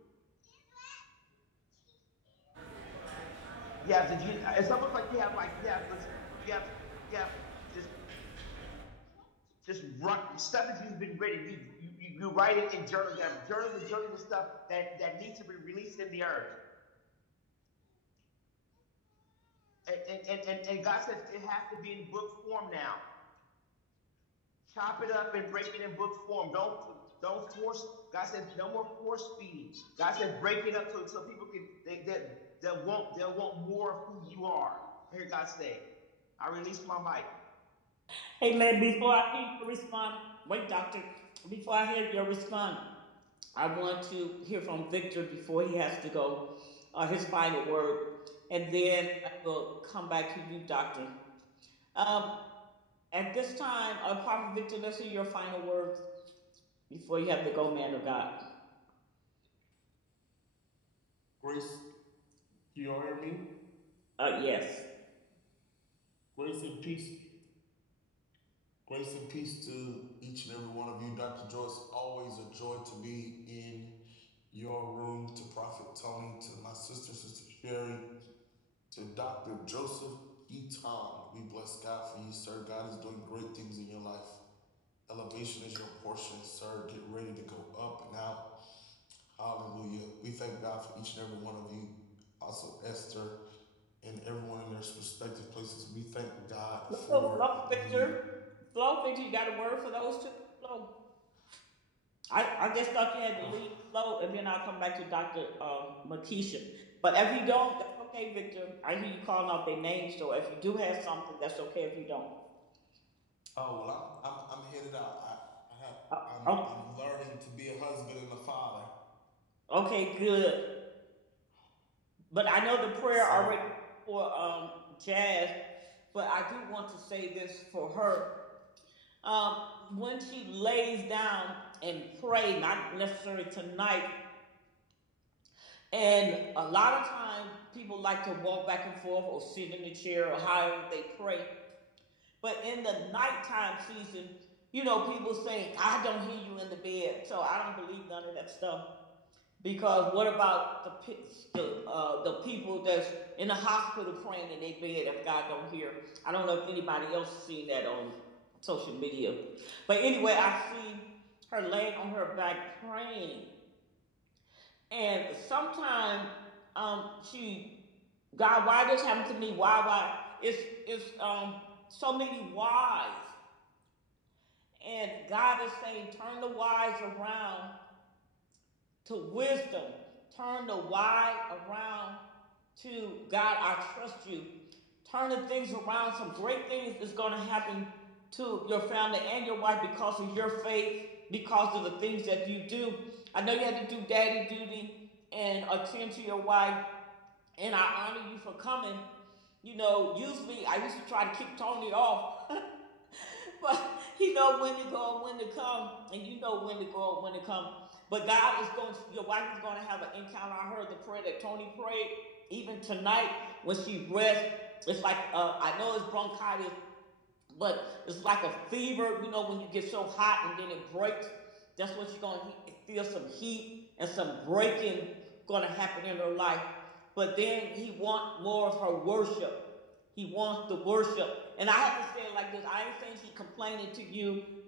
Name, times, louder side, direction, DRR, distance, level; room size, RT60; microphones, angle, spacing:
voice 1, 0.7-1.0 3.8-6.1 6.4-6.7 7.1-7.4 7.7-7.9 9.2-9.3 9.6-16.4 19.9-23.0 24.8-26.7 27.2-27.8 28.1-32.3 32.6-34.8 35.1-35.8 36.4-37.2, left 6 dB, 80° left, 9 dB, 0.4 m, -35 dB
sound 1, 2.5-8.8, right 2 dB, 60° right, 0.7 m, -46 dB
voice 2, 38.1-40.2 40.5-41.0 41.4-42.8 43.5-48.0 48.5-49.1 49.4-51.1 51.9-52.3 53.1-55.9 56.9-58.3 64.2-64.8 97.1-97.5 97.9-98.2 98.7-100.1 100.6-100.9 102.3-103.7 103.9-106.6 107.0-107.7 108.1-112.2 116.1-116.2 116.4-116.6 119.7-120.6 122.3-123.6 124.1-124.7 125.0-125.5 126.1-128.2 129.2-129.6 129.9-131.5 131.8-134.0 135.6-141.4 142.4-144.3 144.7-148.8 149.6-153.1 153.4-155.9 156.2-158.1 158.6-161.0 161.5-163.4 164.9-166.3 166.8-167.6 168.3-170.1 170.4-171.6 171.9-173.2 174.8-177.7 179.1-179.9 180.3-182.2 182.8-184.5 185.1-187.9 188.3-190.9 191.3-193.0 193.3-194.9 195.3-196.8 197.6-199.0 199.6-202.6 203.1-207.7 208.1-212.1 212.5-213.3 213.6-214.4 214.9-216.7 217.5-217.8 218.1-221.1 221.8-222.5 222.9-223.6 224.0-225.1 225.5-226.6 227.2-229.5 230.2-231.3 231.6-234.4, right 3 dB, 20° right, 4 dB, 0.4 m, -33 dB
voice 3, 61.4-61.8 62.5-63.4 66.4-67.4 68.9-74.3 74.5-78.3 78.9-80.1 80.5-84.4 85.1-91.9 92.4-93.6 94.0-97.5 97.7-98.1 101.4-101.5 103.4-103.9 113.5-116.0 116.3-118.9 121.5-121.7 123.1-123.5, left 2 dB, 40° left, 3 dB, 0.7 m, -43 dB
7.2 x 2.9 x 4.6 m, 1.2 s
head